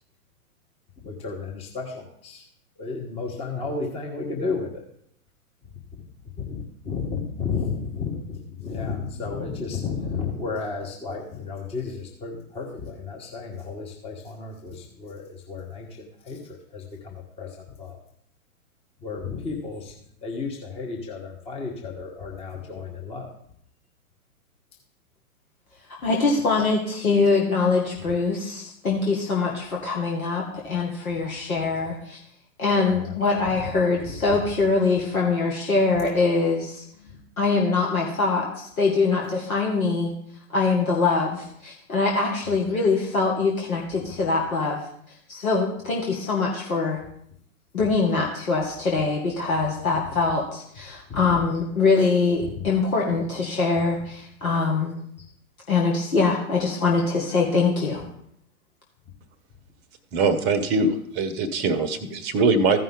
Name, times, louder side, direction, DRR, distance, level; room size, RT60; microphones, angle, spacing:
voice 1, 1.0-2.4 2.8-4.8 5.6-6.0 6.4-18.0 19.0-19.9 20.2-23.3 32.9-33.1 33.5-34.5 36.9-37.2 51.1-51.4 52.4-52.7, left 4 dB, 15° left, -1 dB, 1.2 m, -33 dB
voice 2, 26.0-32.2 32.6-36.8 37.4-40.1 40.5-44.8 45.3-47.0 47.7-54.9 55.7-58.0, left 4 dB, 75° left, -2 dB, 1.9 m, -23 dB
voice 3, 60.1-62.8, right 3 dB, 25° right, 10 dB, 0.8 m, -22 dB
14.5 x 5.5 x 3.7 m, 0.68 s
figure-of-eight pair, 115°, 44 cm